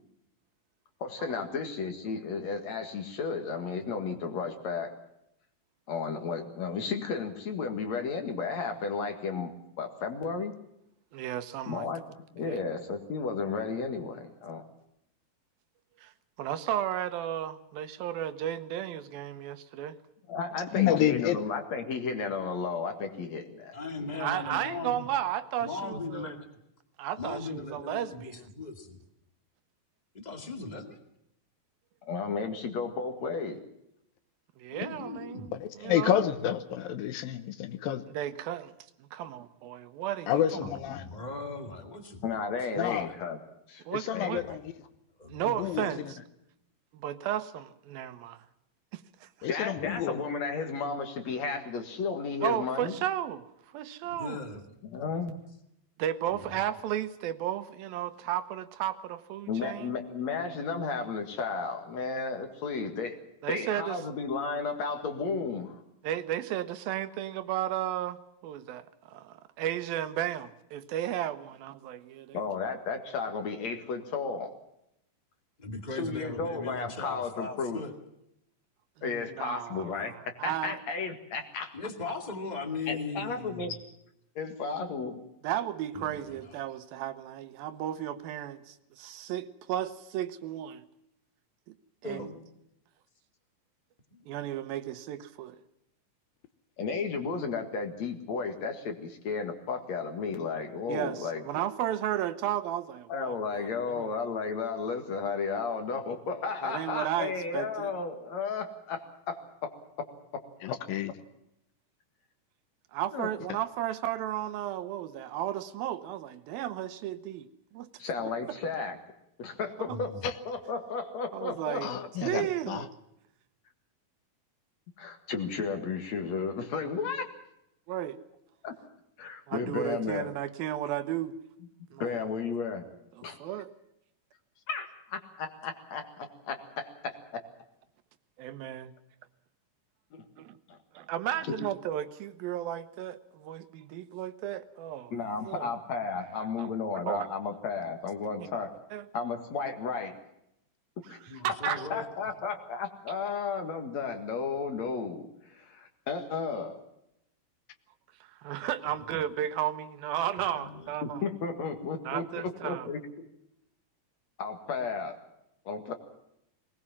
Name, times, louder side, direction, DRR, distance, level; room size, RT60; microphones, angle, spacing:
voice 1, 1.0-4.9 5.9-9.5 9.8-10.5 11.7-12.0 12.3-14.6 20.3-23.7 32.0-33.6 42.2-43.4 43.7-43.8 44.1-44.3 49.5-53.0 54.8-55.4 59.5-63.2 63.5-65.8 72.3-74.5 75.9-77.8 79.0-81.7 82.9-83.7 84.4-85.2 96.8-101.4 103.1-109.7 110.0-110.1 110.3-110.4 110.7-110.8 113.1-113.3 118.0-119.0 119.4-122.1 125.0-127.3 128.6-128.7 129.2-130.3 132.0-132.8 133.2-133.4 134.7-137.4 140.1-140.2 140.7-140.8 145.1-148.7 149.1-150.2 151.1-151.2 151.7-156.8 161.0-163.0 164.4-165.2 165.7-165.9, left 5 dB, 55° left, 6 dB, 2.9 m, -33 dB
voice 2, 11.1-11.9 12.4-12.6 16.0-16.1 16.4-20.0 24.2-26.3 27.0-28.4 34.6-35.5 35.8-36.2 38.1-38.7 39.1-40.4 43.9-44.4 45.3-46.2 46.9-48.5 48.9-49.3 52.4-53.4 53.7-54.4 56.0-60.0 63.4-64.0 66.0-72.4 79.0-80.8 85.4-90.8 91.7-91.8 92.0-92.3 94.3-95.6 100.9-104.1 106.6-107.9 112.9-117.5 117.7-117.9 119.8-120.0 121.3-121.9 122.2-122.9 127.9-128.2 129.5-131.4 131.9-132.2 133.2-133.7 138.4-138.9 140.4-140.6 140.9-145.1 145.4-145.7 146.6-146.7 147.1-147.3 148.9-149.1 151.4-151.8 158.2-161.2 162.0-162.9, right 11 dB, 85° right, 12 dB, 2.8 m, -34 dB
voice 3, 20.7-21.4 35.5-38.0 40.3-41.0 42.8-43.1 43.9-44.7 45.6-46.1 49.4-50.2 110.6-111.1 120.2-120.3 121.8-122.9, left 11 dB, 80° left, 11 dB, 2.8 m, -29 dB
voice 4, 23.7-25.0 25.6-26.5 27.2-29.0 30.1-31.0 34.7-35.5 40.5-42.2 42.8-43.0 44.3-44.6 45.2-45.5 45.7-46.1 49.8-50.0 54.1-54.6 56.3-56.6 75.6-78.0 81.7-83.8 85.9-86.4 92.0-92.4 94.1-94.2 119.9-120.2 151.3-152.0 158.8-159.0 160.4-160.9, left 3 dB, 15° left, 5 dB, 1.5 m, -39 dB
20.5 x 19.5 x 7.3 m, 0.80 s
omnidirectional pair, 4.1 m